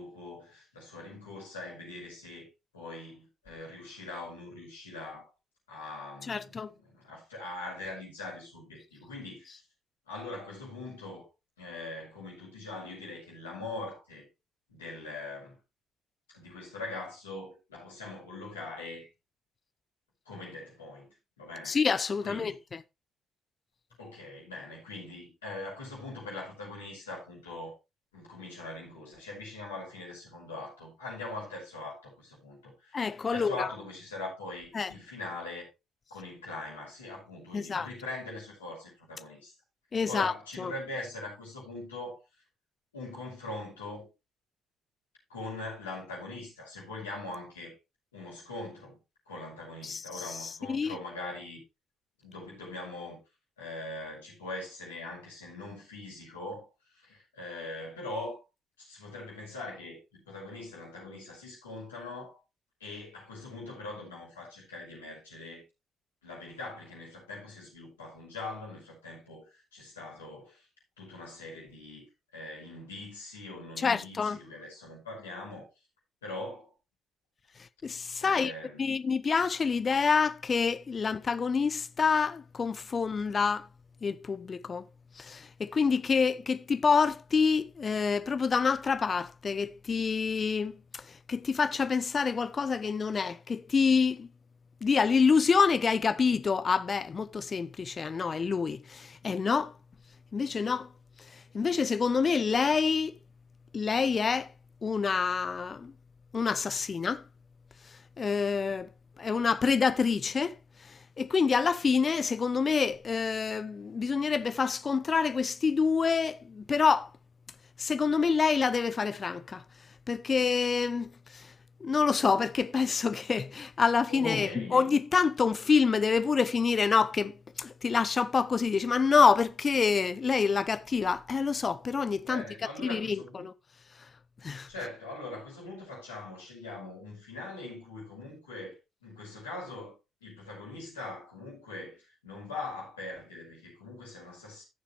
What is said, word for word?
dopo la sua rincorsa e vedere se poi eh, riuscirà o non riuscirà a, certo. a- a realizzare il suo obiettivo. Quindi, allora a questo punto, eh, come in tutti i gialli, io direi che la morte del- di questo ragazzo la possiamo collocare come dead point, va bene? Sì, Quindi, assolutamente. ok, bene, quindi eh, a questo punto per la protagonista appunto mh, comincia la rincorsa, ci avviciniamo alla fine del secondo atto, andiamo al terzo atto a questo punto. Ecco, Terzo allora, atto dove ci sarà poi eh, il finale con il climax, sì, appunto, quindi esatto, riprende le sue forze il protagonista. Ora, ci esatto. dovrebbe essere a questo punto un confronto con l'antagonista, se vogliamo anche uno scontro con l'antagonista. Ora uno scontro Sì, magari dove dobbiamo, eh, ci può essere anche se non fisico, eh, però si potrebbe pensare che il protagonista e l'antagonista si scontrano e a questo punto però dobbiamo far cercare di emergere la verità, perché nel frattempo si è sviluppato un giallo, nel frattempo c'è stato tutta una serie di eh, indizi o non certo. indizi, di cui adesso non parliamo, però Sai, ehm, mi, mi piace l'idea che l'antagonista confonda il pubblico e quindi che, che ti porti eh, proprio da un'altra parte, che ti, che ti faccia pensare qualcosa che non è, che ti dia l'illusione che hai capito. Ah beh, è molto semplice, ah, no, è lui. E no, invece no. Invece secondo me lei, lei è una, un'assassina, eh, è una predatrice e quindi alla fine secondo me eh, bisognerebbe far scontrare questi due, però secondo me lei la deve fare franca perché non lo so, perché penso che alla ok, fine ogni tanto un film deve pure finire, no? Che ti lascia un po' così, dici, ma no, perché lei è la cattiva? Eh, lo so, però ogni tanto i certo, allora cattivi a questo vincono. Certo, allora a questo punto facciamo, scegliamo un finale in cui comunque, in questo caso, il protagonista comunque non va a perdere, perché comunque sei un assassino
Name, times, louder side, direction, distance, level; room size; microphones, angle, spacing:
voice 1, 0.0-2.5 2.7-5.3 5.7-9.6 10.1-11.3 11.6-14.3 14.7-15.6 16.3-19.1 20.3-21.1 21.4-21.8 22.2-22.6 24.0-27.7 28.1-35.7 36.1-39.5 40.0-42.2 42.9-44.1 45.3-47.7 48.1-49.0 49.3-51.6 52.2-53.2 53.6-58.4 58.8-62.4 62.8-65.6 66.2-70.7 71.0-75.7 76.2-76.7 78.2-79.0 124.1-124.8 132.3-133.5 134.7-138.8 139.0-139.9 140.2-144.6, left 2 dB, 80° left, 5.4 m, -42 dB
voice 2, 6.3-6.7 21.7-22.5 32.9-33.7 34.7-34.9 37.5-37.9 39.9-40.3 40.6-40.7 49.8-50.0 50.4-50.9 73.8-74.4 77.8-78.5 78.8-83.7 84.0-84.9 85.2-91.0 91.3-94.3 94.8-99.7 100.3-100.9 101.5-103.1 103.7-104.5 104.8-105.9 106.3-107.2 108.2-108.9 109.2-110.6 111.2-117.1 117.8-119.6 120.1-121.5 121.8-132.4 132.8-133.5 134.4-134.7, left 5 dB, 35° left, 0.7 m, -27 dB
14.5 x 7.0 x 3.1 m
figure-of-eight pair, 45°, 0 cm